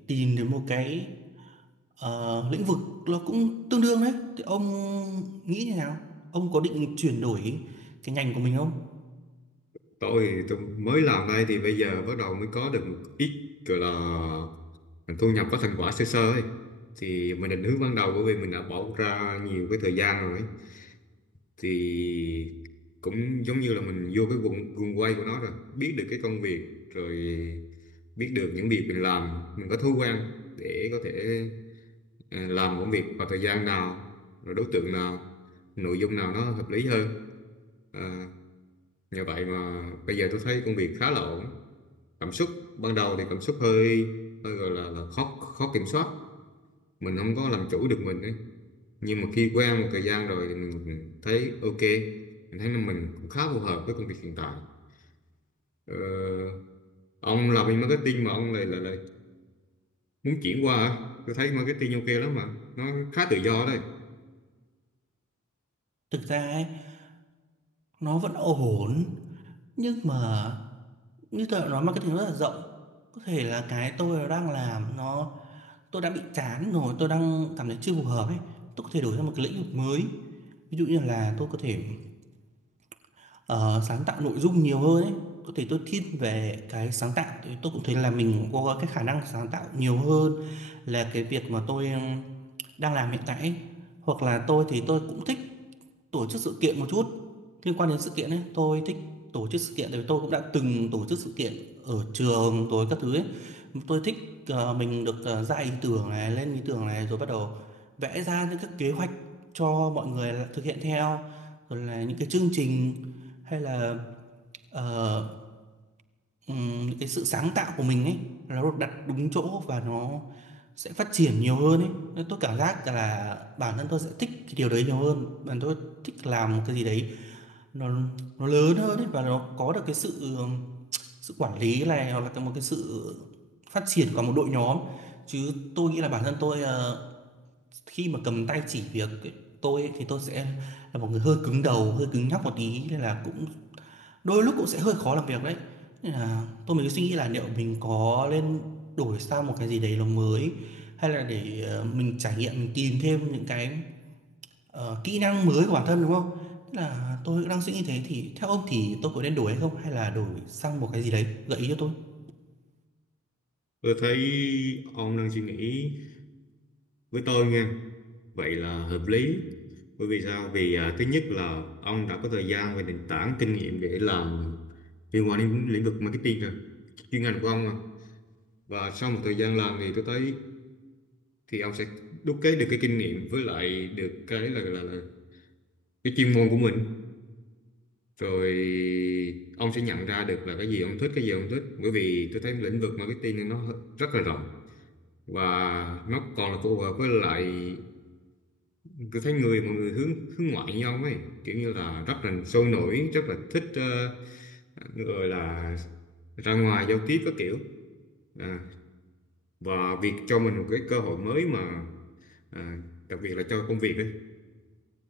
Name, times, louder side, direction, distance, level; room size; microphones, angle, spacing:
voice 1, 0.1-1.1 2.0-6.0 6.3-8.8 66.1-67.0 68.0-69.1 69.8-70.6 71.3-72.7 73.1-78.5 78.8-80.2 80.7-82.0 83.2-92.4 92.8-93.7 94.0-95.5 96.1-97.2 97.6-99.0 99.3-107.7 108.0-109.2 109.5-113.1 113.5-114.1 114.7-115.4 116.5-118.2 118.5-133.3 133.7-137.1 137.9-139.4 139.6-145.6 146.0-148.7 149.0-153.9 154.7-162.0, right 2 dB, 35° right, 1.3 m, -28 dB
voice 2, 10.0-13.4 13.7-14.5 15.1-16.5 17.0-20.9 21.6-22.5 23.0-27.6 28.2-30.3 30.6-31.6 32.3-34.0 34.4-35.3 35.8-37.2 37.9-38.3 39.1-41.5 42.2-44.2 44.4-46.2 47.0-48.4 49.0-52.1 52.5-54.6 55.9-56.6 57.2-59.1 60.2-63.9 163.8-166.0 167.1-167.8 168.3-169.5 170.0-174.6 175.1-176.6 177.1-177.8 178.7-180.4 181.5-185.1 186.0-186.9 188.2-194.5 195.3-197.8 198.9-205.9 206.4-207.7 208.3-208.7 209.6-211.9 212.5-212.8 213.1-214.2, left 2 dB, 40° left, 1.3 m, -28 dB
27.0 x 17.0 x 9.7 m
head